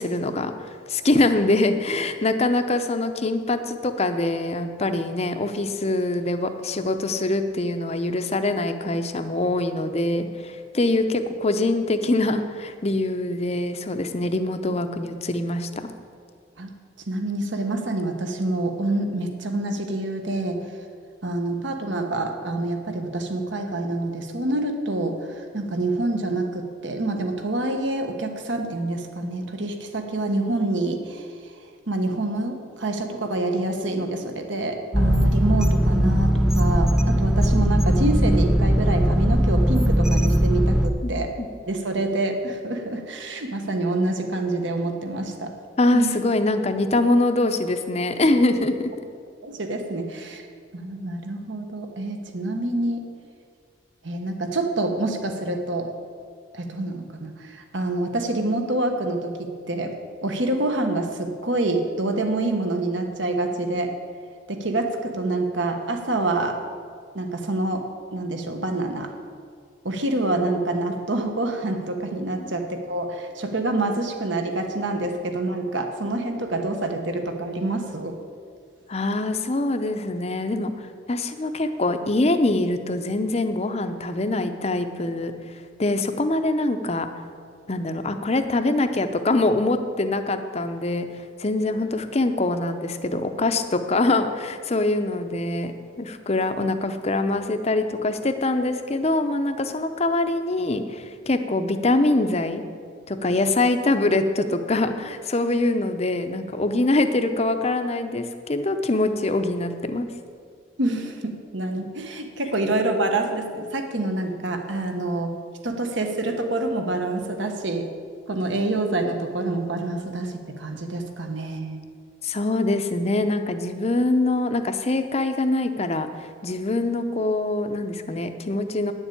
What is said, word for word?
するのが好きなんで、なかなかその金髪とかでやっぱりね、オフィスでわ仕事するっていうのは許されない会社も多いので、っていう結構個人的な理由で、そうですね、リモートワークに移りました。あ、ちなみにそれまさに私もおんめっちゃ同じ理由で、あのパートナーがあのやっぱり私も海外なので、そうなるとなんか日本じゃなくって、まあでもとはいえお客さんっていうんですかね、取引先は日本に、まあ、日本の会社とかがやりやすいので、それであのリモートかなとか、あと私もなんか人生でいっかいぐらい髪の毛をピンクとかにしてみたくって、でそれでまさに同じ感じで思ってました。ああ、すごいなんか似た者同士ですね。一緒ですね。あ、なるほど。えーちなみに、えーなんかちょっともしかすると、えどうなのかな、あの私リモートワークの時ってお昼ご飯がすっごいどうでもいいものになっちゃいがちで、で気がつくとなんか朝はなんかそのなんでしょう、バナナ、お昼はなんか納豆ご飯とかになっちゃって、こう食が貧しくなりがちなんですけど、なんかその辺とかどうされてるとかあります？ああ、そうですね。でも、私も結構家にいると全然ご飯食べないタイプで、そこまでなんか、なんだろう、あ、これ食べなきゃとかも思ってなかったんで、全然本当不健康なんですけど、お菓子とか、そういうので、膨ら、お腹膨らませたりとかしてたんですけど、まあなんかその代わりに、結構ビタミン剤とか野菜タブレットとかそういうのでなんか補えてるかわからないですけど気持ち補ってます。何結構いろいろバランスです。さっきのなんかあの人と接するところもバランスだし、この栄養剤のところもバランスだしって感じですかね。そうですね。なんか自分のなんか正解がないから自分のこうなんですかね、気持ちの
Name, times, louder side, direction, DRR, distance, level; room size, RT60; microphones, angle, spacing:
voice 1, 0.0-15.9 41.0-41.1 41.4-41.5 45.8-48.9 72.4-72.5 78.9-87.1 87.7-95.7 96.0-102.6 103.1-110.1 122.2-128.9, left 2 dB, 30° left, 8 dB, 0.7 m, -24 dB
voice 2, 17.1-20.7 21.2-31.5 31.9-41.4 41.7-45.6 45.9-46.2 49.4-50.5 50.7-53.0 54.0-55.9 56.5-64.0 64.5-66.7 67.1-69.1 69.8-78.2 110.8-115.4 115.6-117.9 118.3-121.8, right 2 dB, 65° right, 5 dB, 1.2 m, -27 dB
sound 1, 34.9-40.9, equal, 5° right, 0.4 m, -19 dB
9.8 x 7.2 x 8.5 m, 2.1 s
head